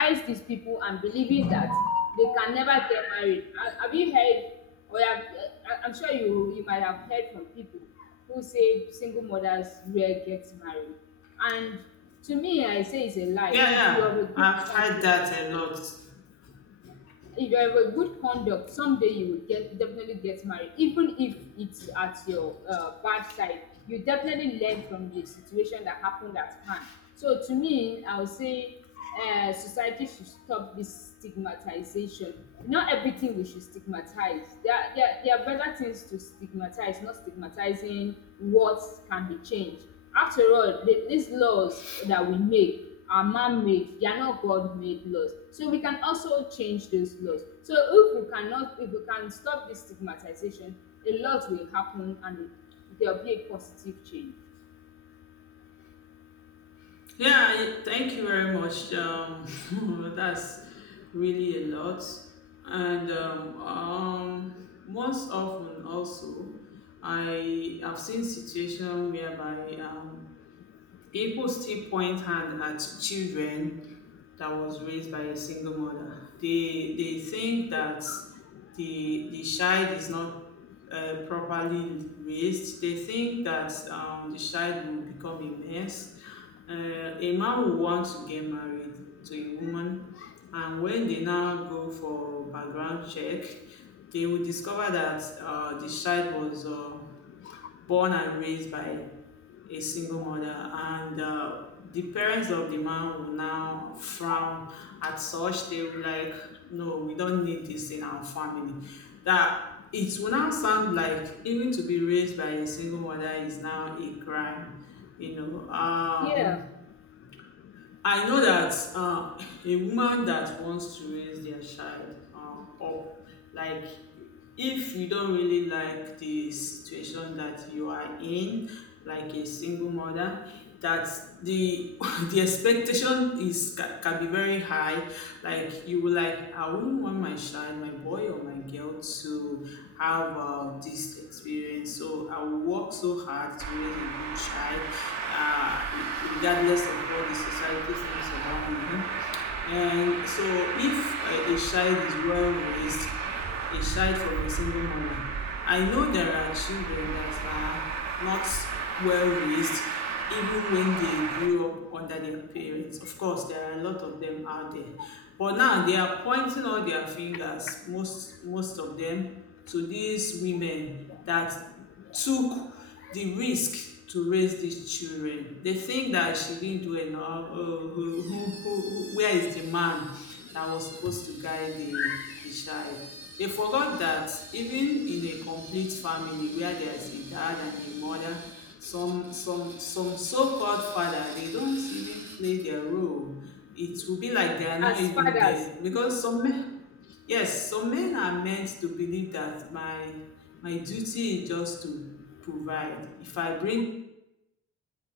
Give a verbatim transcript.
idolize these people and believing that they can never get married. Ha- Have you heard, or have, I- I'm sure you you might have heard from people who say single mothers rare get married, and to me, I say it's a lie. Yeah, If you have a yeah. good I've heard conduct, that a lot. if you have a good conduct, someday you will get definitely get married, even if it's at your uh, bad side. You definitely learn from the situation that happened at hand. So to me, I would say uh, society should stop this stigmatization. Not everything we should stigmatize. There are, there, are- there are better things to stigmatize, not stigmatizing what can be changed. After all, the, these laws that we make are man-made, they are not God-made laws. So we can also change those laws. So if we cannot, if we can stop this stigmatization, a lot will happen and there will be a positive change. Yeah, I- thank you very much. Um, that's really a lot. And um, um, most often also, I have seen situations whereby um, people still point hand at children that was raised by a single mother. They they think that the the child is not uh, properly raised. They think that um, the child will become a mess. Uh, a man will want to get married to a woman, and when they now go for background check, they will discover that uh, the child was uh, born and raised by a single mother, and uh, the parents of the man will now frown at such. They will like, no, we don't need this in our family. That it will now sound like even to be raised by a single mother is now a crime. You know, Yeah, um, I know that uh, a woman that wants to raise their child uh, up, like if you don't really like the situation that you are in, like a single mother, that the the expectation is ca- can be very high. Like you will like, I wouldn't want my child, my boy or my girl, to have uh, this experience. So I will work so hard to raise a good child, uh, regardless of what the society thinks about me. And so, if uh, a child is well raised, a child from a single mother, I know there are children that are not well raised, even when they grew up under their parents. Of course, there are a lot of them out there, but now they are pointing all their fingers, most most of them, to these women that took the risk to raise these children. They think that she didn't do enough. Oh, who, who, who, who- where is the man that was supposed to guide the, the child? They forgot that even in a complete family where there's a dad and a mother, some some some so-called father, they don't even play their role. It will be like they are not as even fathers. there, because some men, yes, some men are meant to believe that my my duty is just to provide. If I bring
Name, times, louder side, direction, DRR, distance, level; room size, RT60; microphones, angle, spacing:
voice 1, 0.0-1.7 2.2-4.4 4.9-7.4 8.3-10.4 10.6-10.8 11.4-11.7 12.3-14.8 17.4-21.3 21.6-23.6 23.9-25.1 25.5-26.8 27.2-28.7 29.0-30.1 30.5-30.9 31.4-32.3 32.7-33.5 33.9-35.9 36.5-38.1 38.4-38.8 39.1-39.7 40.1-42.7 43.1-45.3 45.6-47.4 47.7-49.6 50.0-50.5 51.1-52.5 53.0-53.6 54.1-54.3 78.1-78.2 104.3-104.4 105.9-106.1 116.2-116.6 151.9-152.1 153.9-154.0 165.0-165.1 181.9-182.4 194.8-195.6, left 9 dB, 45° left, 11 dB, 0.4 m, -27 dB
voice 2, 1.3-2.4 6.3-6.5 13.5-14.0 14.4-15.9 16.4-16.5 16.8-17.0 17.2-17.3 21.8-22.0 24.7-24.8 26.7-26.9 29.0-29.1 41.8-42.0 57.2-62.2 62.6-64.5 64.8-66.5 67.0-70.2 71.1-73.7 74.4-78.2 78.8-80.3 80.9-88.9 89.2-93.8 94.1-97.0 97.5-99.1 99.7-101.6 101.8-109.6 109.9-116.6 117.8-124.3 124.6-153.1 153.7-155.2 155.6-157.9 158.2-158.7 159.0-160.0 160.3-169.3 169.7-170.9 171.3-171.6 172.1-182.1 182.4-183.0 183.4-193.3 193.7-196.6 197.3-200.2 200.6-202.0 202.4-203.8, left 5 dB, 70° left, 1 dB, 2.5 m, -30 dB
Traffic noise roadway noise, 143.6-161.5, right 5 dB, 60° right, 2.0 m, -33 dB
sound 1, 178.1-192.9, right 1 dB, 10° right, 3.4 m, -46 dB
20.0 x 10.0 x 2.8 m, 0.89 s
cardioid pair, 90°, 30 cm